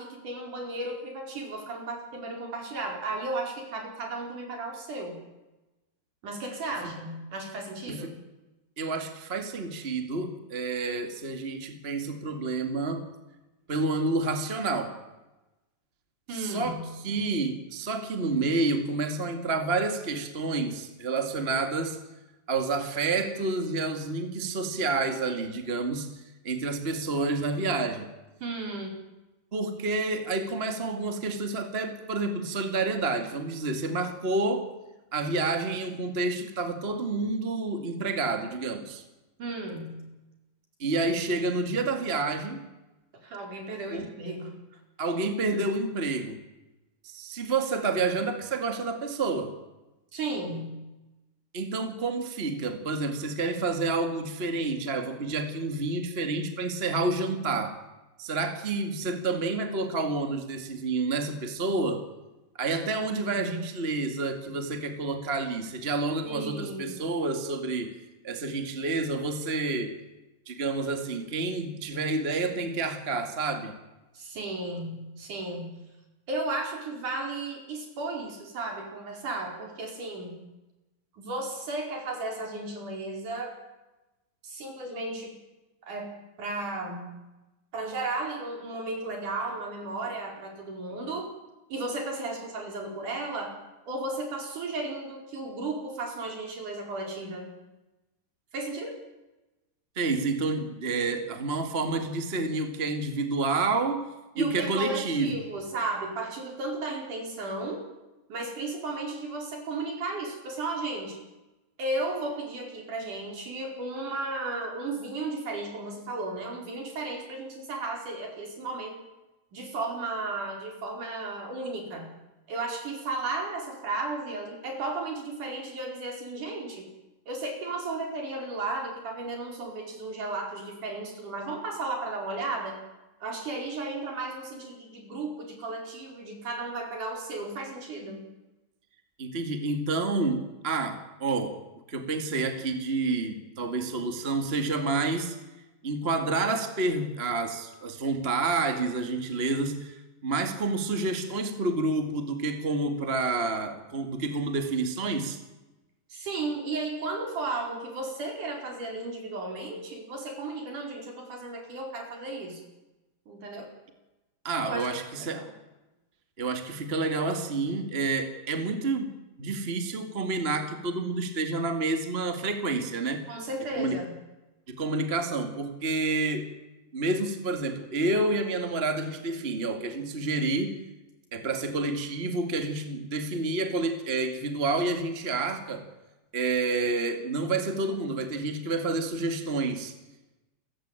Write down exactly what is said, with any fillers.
que tem um banheiro privativo, vou ficar no quarto que tem banheiro compartilhado. Aí eu acho que cabe cada um também pagar o seu. Mas o que, é que você acha? Acha que faz sentido? Eu acho que faz sentido é, se a gente pensa o problema pelo ângulo racional. Hum. Só que, só que no meio começam a entrar várias questões relacionadas aos afetos e aos links sociais ali, digamos, entre as pessoas na viagem. Hum. Porque aí começam algumas questões até, por exemplo, de solidariedade. Vamos dizer, você marcou a viagem em um contexto que estava todo mundo empregado, digamos. Hum. E aí chega no dia da viagem... Alguém perdeu o emprego. Alguém perdeu o emprego. Se você está viajando é porque você gosta da pessoa. Sim. Então, como fica? Por exemplo, vocês querem fazer algo diferente. Ah, eu vou pedir aqui um vinho diferente para encerrar o jantar. Será que você também vai colocar o ônus desse vinho nessa pessoa? Aí até onde vai a gentileza que você quer colocar ali? Você dialoga com as outras pessoas sobre essa gentileza? Ou você, digamos assim, quem tiver ideia tem que arcar, sabe? Sim, sim. Eu acho que vale expor isso, sabe? Conversar. Porque assim... Você quer fazer essa gentileza simplesmente é, para para gerar ali um, um momento legal, uma memória para todo mundo, e você está se responsabilizando por ela, ou você está sugerindo que o grupo faça uma gentileza coletiva? Fez sentido? Fez. Então, é, arrumar uma forma de discernir o que é individual e, e o que é coletivo. coletivo, sabe? Partindo tanto da intenção... Mas principalmente de você comunicar isso. Tipo assim, ó, gente, eu vou pedir aqui pra gente uma, um vinho diferente, como você falou, né? Um vinho diferente pra gente encerrar esse, esse momento de forma, de forma única. Eu acho que falar essa frase é totalmente diferente de eu dizer assim, gente, eu sei que tem uma sorveteria ali do lado que tá vendendo uns sorvetes, uns gelatos diferentes e tudo mais. Vamos passar lá pra dar uma olhada? Eu acho que aí já entra mais no sentido de, de grupo, de coletivo, de cada um vai pegar o seu. Faz sentido? Entendi. Então, ah, ó, o que eu pensei aqui de talvez solução seja mais enquadrar as, per, as, as vontades, as gentilezas, mais como sugestões para o grupo do que como, pra, do que como definições? Sim, e aí quando for algo que você queira fazer ali individualmente, você comunica, não, gente, eu tô fazendo aqui, eu quero fazer isso. Entendeu? Ah, eu, eu acho que isso é, eu acho que fica legal assim. É, é muito difícil combinar que todo mundo esteja na mesma frequência, né? Com certeza. De, comuni- de comunicação, porque mesmo se, por exemplo, eu e a minha namorada a gente define, ó, o que a gente sugerir é para ser coletivo, o que a gente definir é, colet- é individual e a gente arca, é, não vai ser todo mundo, vai ter gente que vai fazer sugestões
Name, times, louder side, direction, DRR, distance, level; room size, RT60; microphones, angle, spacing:
voice 1, 0.0-5.2 6.2-8.2 16.3-16.9 28.4-29.0 39.4-40.1 43.2-44.6 50.1-50.9 63.3-63.7 66.3-67.0 74.1-75.8 76.3-80.5 81.1-83.6 84.4-85.3 85.8-86.1 86.4-87.2 87.7-91.3 91.7-93.6 93.9-97.5 98.5-99.0 104.4-107.9 108.3-111.2 111.8-119.0 119.5-122.1 122.5-126.9 127.3-132.8 133.2-138.3 156.1-162.6 163.3-163.7 164.6-164.9 165.1-165.5 173.3-174.2, right 2 dB, 60° right, 2 dB, 6.1 m, -34 dB
voice 2, 8.8-13.0 13.7-14.9 16.3-22.0 22.5-26.1 26.4-28.1 29.5-34.7 35.1-39.0 40.8-42.7 43.9-44.1 45.0-46.4 47.0-49.5 51.5-57.8 58.2-62.0 62.6-68.0 68.2-70.0 70.5-73.7 100.0-104.1 104.4-105.3 139.2-141.6 141.9-145.4 145.8-155.4 164.4-165.5 166.4-173.2 173.8-174.0 174.7-176.5 176.9-180.8 181.3-185.9 186.3-189.9, right 3 dB, 20° right, 7 dB, 1.8 m, -29 dB
29.0 x 15.5 x 9.0 m, 1.0 s
omnidirectional pair, 4.0 m